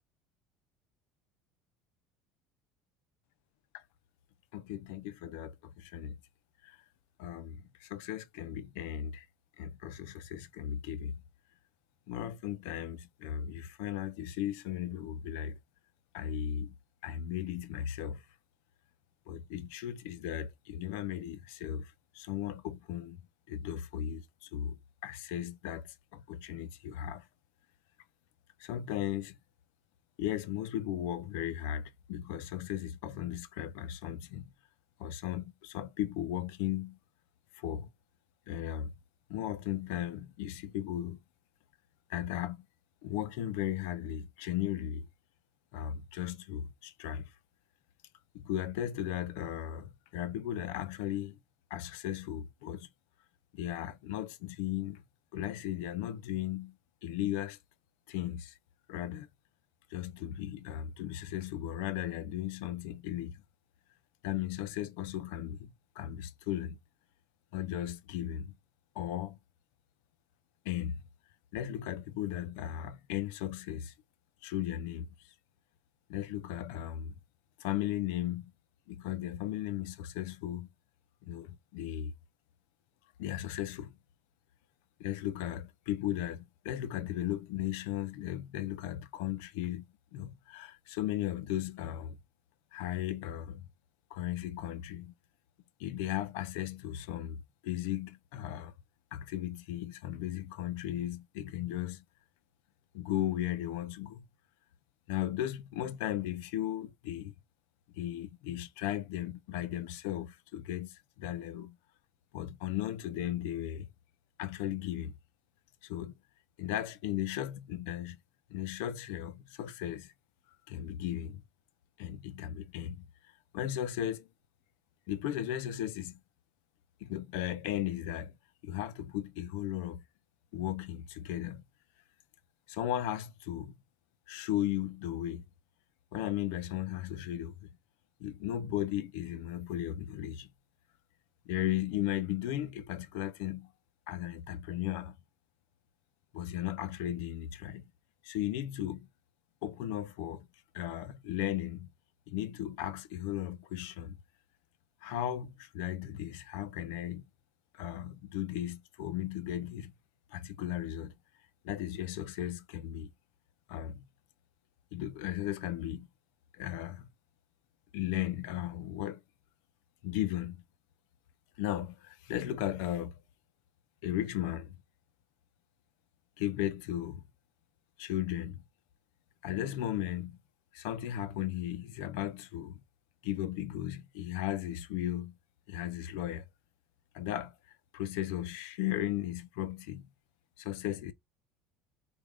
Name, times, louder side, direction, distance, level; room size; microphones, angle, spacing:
voice 1, 4.5-6.2 6.6-6.8 7.2-9.3 9.6-11.1 12.1-15.6 16.1-16.7 17.0-18.2 19.3-23.2 23.5-27.2 28.6-29.3 30.2-34.4 35.0-37.0 37.5-37.9 38.5-38.9 39.3-41.2 42.1-42.7 43.0-45.1 45.7-47.3 48.3-51.4 51.7-52.9 53.5-55.0 55.3-56.7 57.0-57.6 58.1-58.5 58.9-59.3 59.9-63.4 64.2-66.8 67.5-68.5 69.0-69.4 70.7-71.0 71.5-73.9 74.4-75.1 76.1-77.1 77.6-78.5 78.9-80.7 81.2-82.1 83.2-83.9 85.0-89.9 90.1-92.2 92.7-93.7 94.1-95.1 95.8-98.7 99.1-102.0 102.9-104.2 105.1-107.3 108.0-111.8 112.3-113.9 114.4-115.1 115.8-116.1 116.6-118.2 118.5-120.1 120.7-121.4 122.0-123.1 123.5-124.2 125.1-126.2 127.0-128.3 128.6-130.0 130.5-131.6 132.7-133.8 134.3-135.4 136.1-137.7 138.2-140.5 141.5-143.7 144.1-145.2 146.3-147.8 148.2-149.1 149.6-150.5 150.7-151.9 152.3-154.2 155.0-157.2 157.7-159.9 160.3-161.2 161.6-163.1 163.7-164.0 164.9-166.1 166.6-167.1 167.9-169.2 170.0-170.6 171.6-173.1 174.0-174.8 176.4-177.2 178.0-178.6 179.4-180.4 180.7-182.8 183.2-185.4 185.7-186.4 187.1-187.5 187.9-190.1 190.6-191.1, left 12 dB, 85° left, 0.4 m, -36 dB
4.7 x 2.2 x 2.3 m
cardioid pair, 140°, 0 cm